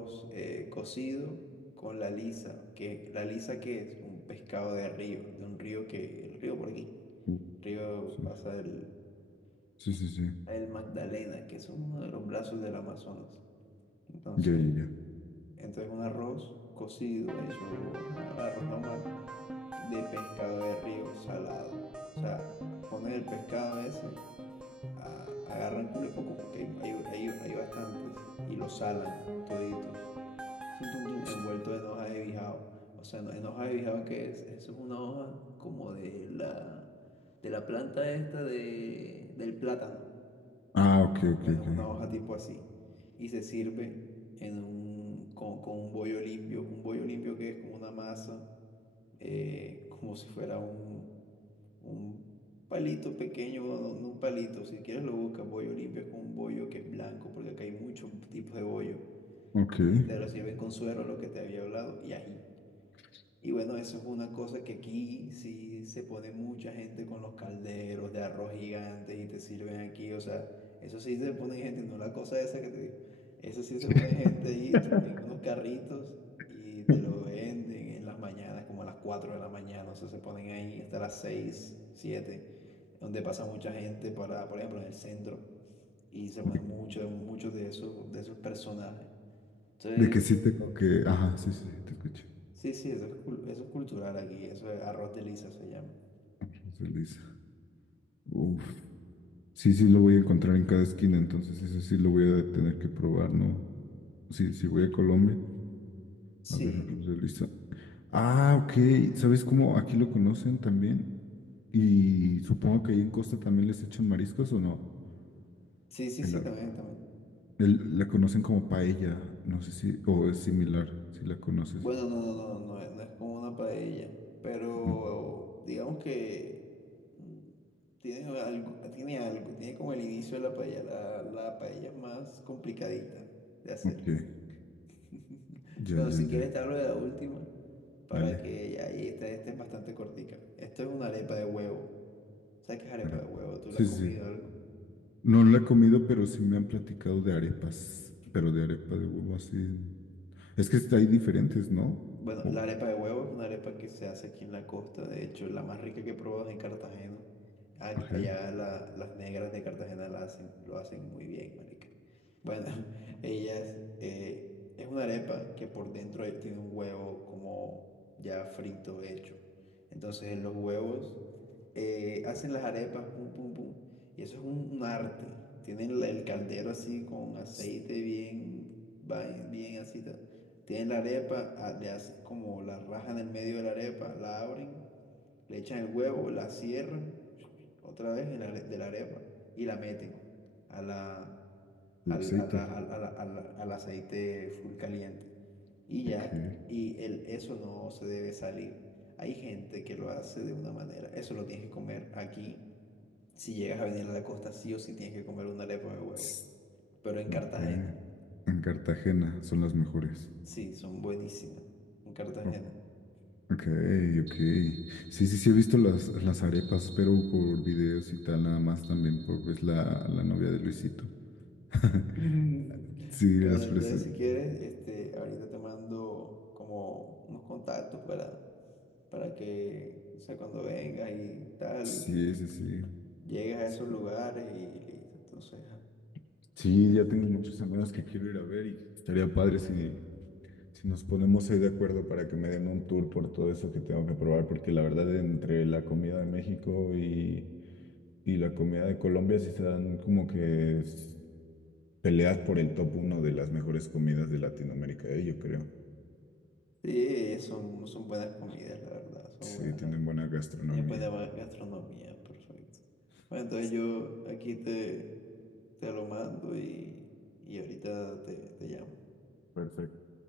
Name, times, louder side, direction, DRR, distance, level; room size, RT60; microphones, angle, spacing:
voice 1, 0.0-1.4 1.8-6.9 7.6-8.9 10.5-13.3 14.1-14.7 15.6-16.5 16.8-19.1 19.8-21.8 22.2-22.4 22.9-24.2 25.0-28.2 28.5-30.0 30.8-32.6 33.0-36.9 37.4-40.1 41.4-42.6 43.2-44.0 44.4-48.4 49.2-51.1 51.8-52.2 52.7-59.0 59.8-62.4 63.4-70.5 70.8-73.0 73.4-76.1 76.5-82.4 83.0-85.4 86.1-89.1 89.8-90.2 92.6-95.9 106.4-106.9 115.9-117.0 121.8-124.2 124.4-126.5 127.2-127.5 128.0-133.3 133.6-134.0 135.1-137.5 138.1-141.9 142.6-144.5 152.2-157.2 157.7-161.7 162.4-163.7 164.0-164.4 164.8-167.8 168.2-169.3 169.9-171.1 171.7-173.8 174.2-175.4 175.6-178.7 179.0-180.2 180.7-184.8 185.5-187.2 187.8-189.2 189.6-190.2 190.7-191.4 192.1-195.2 195.9-196.3 196.7-198.7 199.2-202.6 203.3-206.3 207.0-207.9 210.5-211.6 212.1-212.7 222.2-223.2 223.4-226.3 226.6-228.4 229.1-230.0 230.3-232.2 233.2-235.0 235.3-235.8 256.8-260.0 260.7-262.7 263.3-265.0 265.8-267.0 267.5-268.9, left 1 dB, 35° left, 4 dB, 0.8 m, -39 dB
voice 2, 9.8-10.3 14.4-14.9 40.7-41.8 59.5-60.1 73.9-74.1 74.7-75.0 76.9-77.0 90.0-92.0 96.8-97.2 98.3-98.7 99.6-103.6 104.3-105.4 106.5-107.5 107.8-111.0 111.7-114.8 116.2-116.4 117.6-120.9 121.2-121.8 124.9-125.0 133.8-134.3 135.8-136.4 138.1-138.4 143.8-144.1 145.2-146.8 147.0-148.0 148.3-149.9 150.4-152.0 152.4-152.6 158.1-158.3 177.5-177.6 192.1-192.6 196.3-196.5 206.2-206.4 207.3-207.9 208.5-210.2 212.4-212.5 213.5-221.1 221.7-222.0 223.2-224.0 231.9-232.9 236.6-238.8 239.1-239.9 240.8-247.4 248.3-250.9 252.0-255.6 259.4-261.0 269.6-269.9, left 4 dB, 60° left, 6 dB, 0.4 m, -28 dB
sound 1, 17.3-32.0, right 1 dB, 5° right, 0.4 m, -43 dB
sound 2, 214.3-220.9, right 4 dB, 70° right, 2.4 m, -53 dB
27.5 x 16.5 x 2.3 m, 2.6 s
head